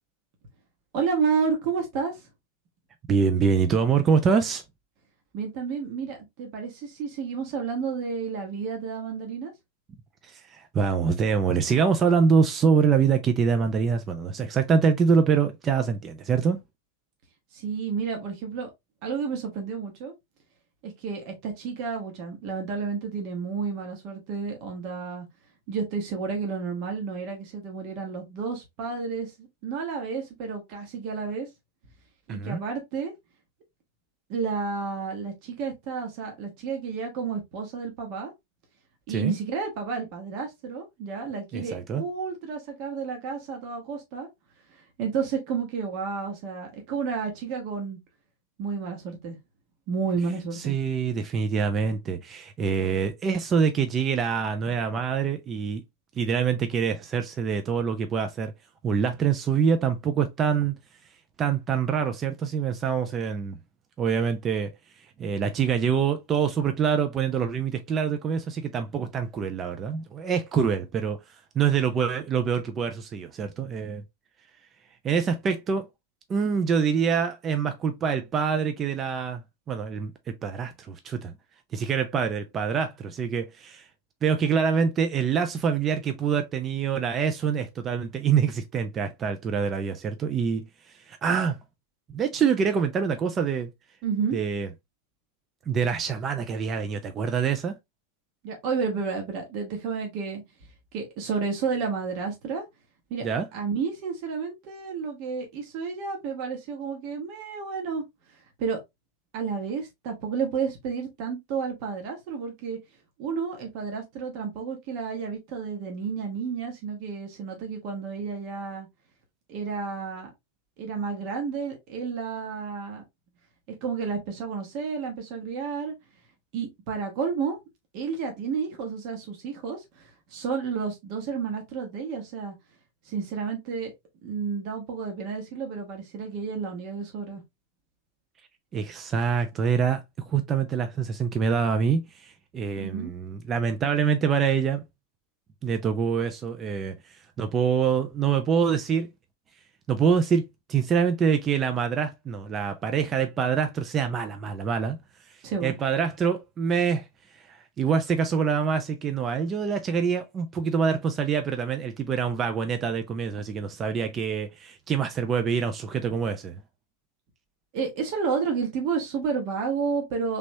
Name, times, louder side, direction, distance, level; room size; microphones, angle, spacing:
voice 1, 0.9-2.3 5.3-9.5 17.5-18.7 19.0-20.1 20.8-25.3 25.7-31.5 32.3-33.1 34.3-38.3 39.1-44.3 44.7-48.0 48.6-49.4 49.9-50.7 94.0-94.4 98.4-100.4 100.9-102.6 103.1-103.3 103.5-108.0 108.6-108.8 109.3-112.8 113.2-118.9 119.5-120.3 120.8-123.0 123.8-125.9 126.5-127.6 127.9-132.5 133.0-133.9 134.2-137.4 142.8-143.1 155.4-155.7 167.7-170.4, right 5 dB, 45° right, 1.0 m, -31 dB
voice 2, 3.1-4.6 10.2-16.6 32.3-32.6 39.1-39.3 41.5-42.0 50.6-55.8 56.2-58.5 58.8-60.7 61.4-63.6 64.0-64.7 65.2-71.2 71.5-74.0 75.0-75.9 76.3-80.1 80.4-81.3 81.7-83.9 84.2-90.6 91.1-91.6 92.1-93.7 94.3-94.7 95.7-97.7 103.2-103.5 138.7-144.8 145.6-149.1 149.9-150.4 150.7-155.0 155.6-157.1 157.5-166.6, right 6 dB, 25° right, 0.5 m, -25 dB
3.4 x 3.0 x 2.7 m
figure-of-eight pair, 90°, 0 cm